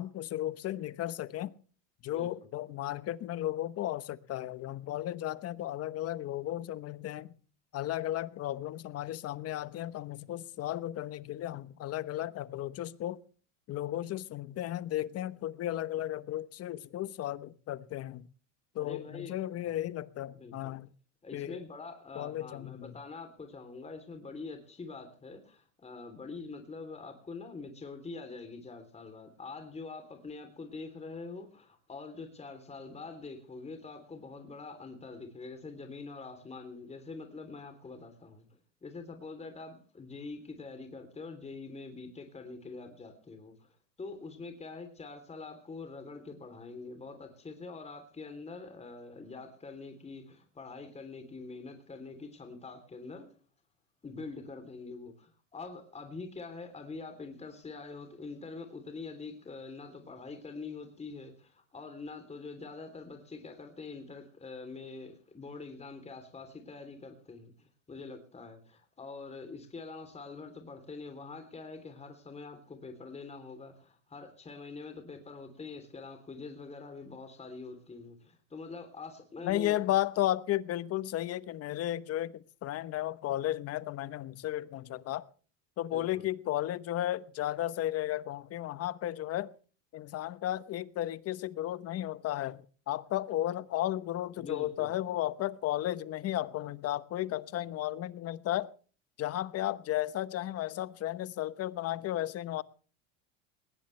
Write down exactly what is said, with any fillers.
उस रूप से निखर सकें जो मार्केट में लोगों को आवश्यकता है। जब हम कॉलेज जाते हैं तो अलग अलग लोगों से मिलते हैं, अलग अलग प्रॉब्लम्स हमारे सामने आती हैं, तो हम उसको सॉल्व करने के लिए हम अलग अलग अप्रोचेस को लोगों से सुनते हैं, देखते हैं, खुद भी अलग अलग अप्रोच से उसको सॉल्व करते हैं। तो अरे भाई, मुझे भी यही लगता है हाँ बिल्कुल। कि इसमें बड़ा अ, कॉलेज हाँ मैं जाना। बताना आपको चाहूँगा, इसमें बड़ी अच्छी बात है। अ, बड़ी मतलब आपको ना मेच्योरिटी आ जाएगी चार साल बाद। आज जो आप अपने आप को देख रहे हो और जो चार साल बाद देखोगे तो आपको बहुत बड़ा अंतर दिखेगा, जैसे जमीन और आसमान। जैसे मतलब मैं आपको बताता हूँ, जैसे सपोज दैट आप जेई की तैयारी करते हो और जेई में बीटेक करने के लिए आप जाते हो, तो उसमें क्या है, चार साल आपको वो रगड़ के पढ़ाएंगे बहुत अच्छे से, और आपके अंदर अ, याद करने की, पढ़ाई करने की, मेहनत करने की क्षमता आपके अंदर बिल्ड कर देंगे वो। अब अभी क्या है, अभी आप इंटर से आए हो तो इंटर में उतनी अधिक अ, ना तो पढ़ाई करनी होती है, और ना तो जो ज़्यादातर बच्चे क्या करते हैं इंटर अ, में बोर्ड एग्ज़ाम के आसपास ही तैयारी करते हैं, मुझे लगता है। और इसके अलावा साल भर तो पढ़ते नहीं। वहाँ क्या है कि हर समय आपको पेपर देना होगा, हर छः महीने में तो पेपर होते हैं, इसके अलावा क्विजेज वगैरह भी बहुत सारी होती हैं। तो मतलब असमय नहीं, वो। ये बात तो आपकी बिल्कुल सही है कि मेरे एक जो एक फ्रेंड है वो कॉलेज में है, तो मैंने उनसे भी पूछा था, तो बोले बिल्कुल। कि कॉलेज जो है ज्यादा सही रहेगा, क्योंकि वहां पे जो है इंसान का एक तरीके से ग्रोथ नहीं होता है, आपका ओवरऑल ग्रोथ जो होता बिल्कुल। है वो आपका कॉलेज में ही आपको मिलता है। आपको एक अच्छा इन्वायरमेंट मिलता है जहाँ पे आप जैसा चाहें वैसा फ्रेंड सर्कल बना के वैसे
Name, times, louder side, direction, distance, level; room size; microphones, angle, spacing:
voice 1, 0.0-1.5 2.0-7.3 7.7-13.2 13.7-18.3 18.7-20.9 21.3-21.6 22.1-22.9 79.4-85.2 85.8-89.5 89.9-98.7 99.2-102.6, left 13 dB, 40° left, 1.1 m, -34 dB
voice 2, 2.1-2.5 18.8-19.8 20.4-20.8 21.2-38.5 38.8-53.3 54.0-79.8 85.9-86.3 94.4-95.0, left 4 dB, 15° left, 3.3 m, -45 dB
19.5 x 19.0 x 3.3 m
supercardioid pair, 115°, 38 cm